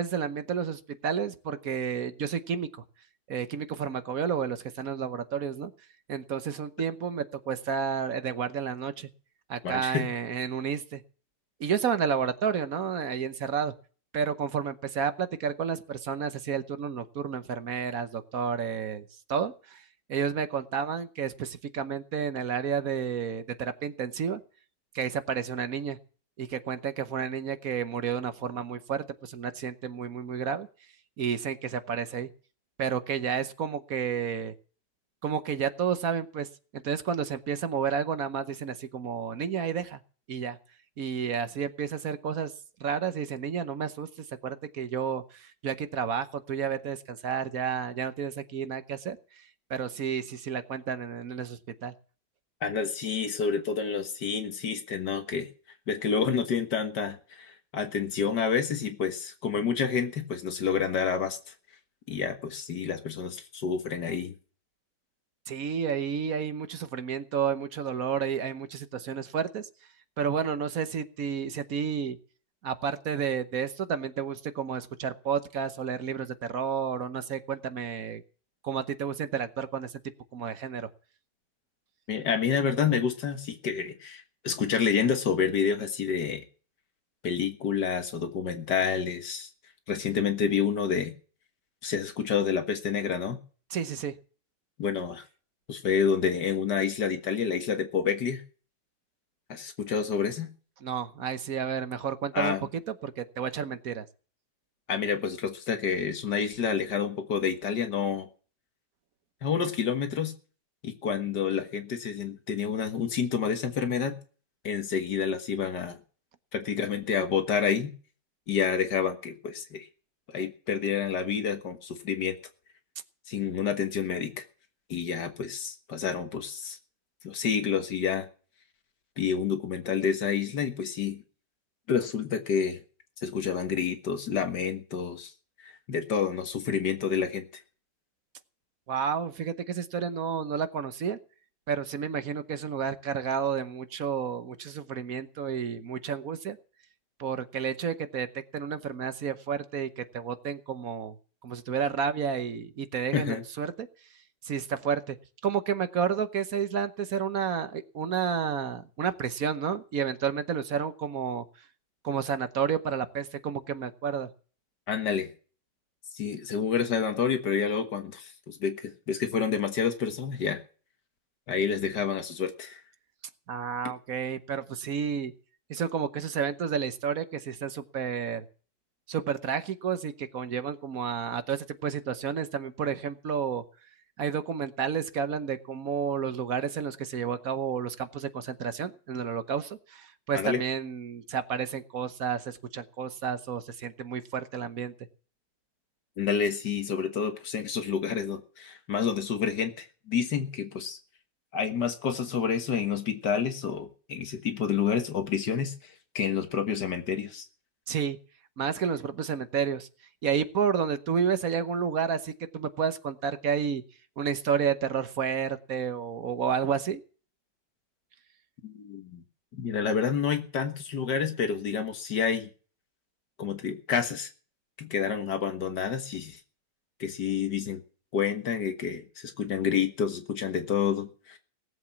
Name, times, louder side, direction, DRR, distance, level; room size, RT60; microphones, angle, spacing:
voice 1, 0.0-2.8 3.3-5.7 6.1-9.1 9.5-11.0 11.6-13.7 14.1-19.8 20.1-24.4 24.9-26.0 26.4-30.7 31.2-32.3 32.8-34.5 35.2-36.5 36.7-40.0 40.3-40.6 41.0-42.5 42.8-44.1 44.4-49.2 49.7-51.9 65.5-69.7 70.2-72.2 72.6-78.2 78.6-80.0 80.3-80.9 93.7-94.1 100.8-102.6 103.0-104.0 138.9-141.2 141.7-146.6 147.2-148.3 148.5-151.1 151.4-153.9 154.4-155.2 155.4-161.4 162.0-164.3 173.5-175.3 175.7-178.5 179.1-183.6 184.2-194.9 207.9-208.2 208.6-209.9 210.2-213.8 214.2-217.0, right 7 dB, 60° right, 11 dB, 1.3 m, -31 dB
voice 2, 9.6-10.1 52.6-55.5 55.9-61.4 62.1-64.3 82.1-86.4 87.2-89.5 89.9-91.1 91.8-93.4 94.8-95.2 95.7-98.4 99.5-100.5 102.3-102.7 104.9-108.3 109.4-110.3 110.8-114.2 114.6-116.0 116.5-117.9 118.5-119.9 120.3-122.4 123.3-124.4 124.9-126.8 127.2-128.3 129.2-131.2 131.9-132.8 133.2-135.3 135.6-137.5 153.1-153.4 164.9-165.3 166.1-170.6 171.5-172.8 190.3-190.6 196.2-201.0 201.5-207.4 218.6-219.2 219.5-222.5 223.4-224.3 224.8-226.4 227.0-227.8 228.1-231.4, left 7 dB, 70° left, 7 dB, 2.0 m, -29 dB
17.5 x 7.9 x 7.1 m, 0.40 s
omnidirectional pair, 1.9 m